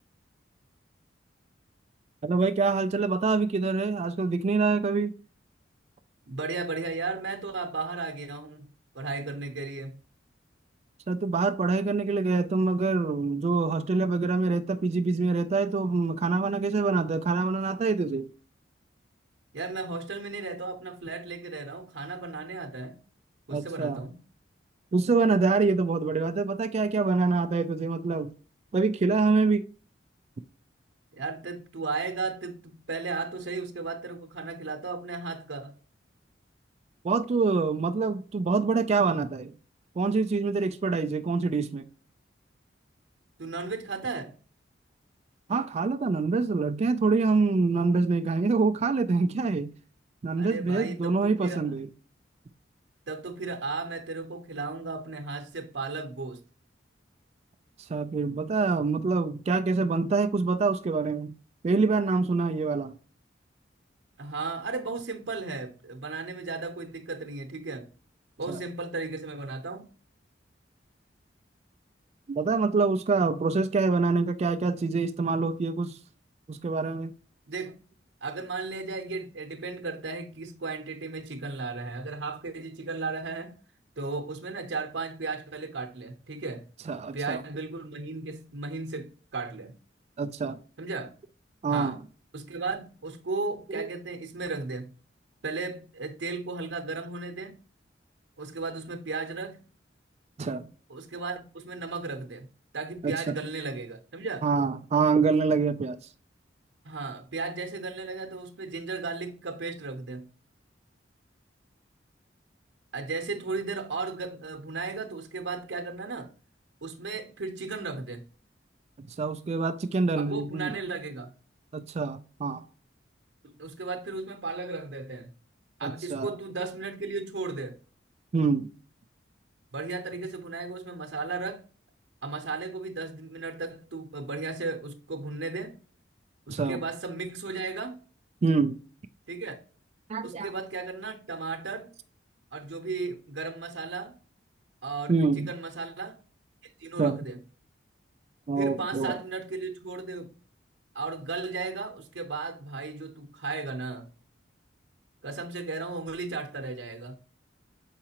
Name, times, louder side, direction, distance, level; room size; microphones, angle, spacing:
voice 1, 2.2-5.1 11.1-18.3 23.5-24.0 24.9-28.3 28.7-29.6 37.0-39.6 40.0-41.8 45.5-49.7 50.2-51.9 57.8-61.4 61.6-63.0 68.5-68.6 72.3-76.0 76.5-77.1 86.9-87.4 90.2-90.6 91.6-91.9 93.7-93.9 100.4-100.7 103.0-103.3 104.4-106.0 119.0-120.8 121.7-122.6 125.8-126.4 128.3-128.7 136.5-136.8 138.4-138.8 140.1-140.5 145.1-145.5 147.0-147.3 148.5-149.2, right 4 dB, 35° right, 0.3 m, -26 dB
voice 2, 6.3-8.7 8.9-10.0 19.5-23.0 23.5-24.2 31.1-35.7 43.4-44.4 50.4-51.7 53.1-56.4 64.2-67.9 68.4-69.9 77.5-77.8 78.2-83.6 84.0-86.6 87.1-89.8 90.8-91.1 91.7-92.0 92.3-94.9 95.4-97.7 98.4-99.7 100.9-102.5 102.7-104.5 106.8-110.3 112.9-116.3 116.8-118.3 120.2-121.3 123.4-125.3 125.8-127.8 129.7-131.6 132.2-135.8 136.5-138.0 139.3-139.6 140.2-141.9 142.5-144.2 144.8-146.2 146.6-147.4 148.6-150.3 150.9-154.1 155.2-157.2, right 3 dB, 85° right, 0.8 m, -35 dB
7.3 x 4.8 x 2.8 m
head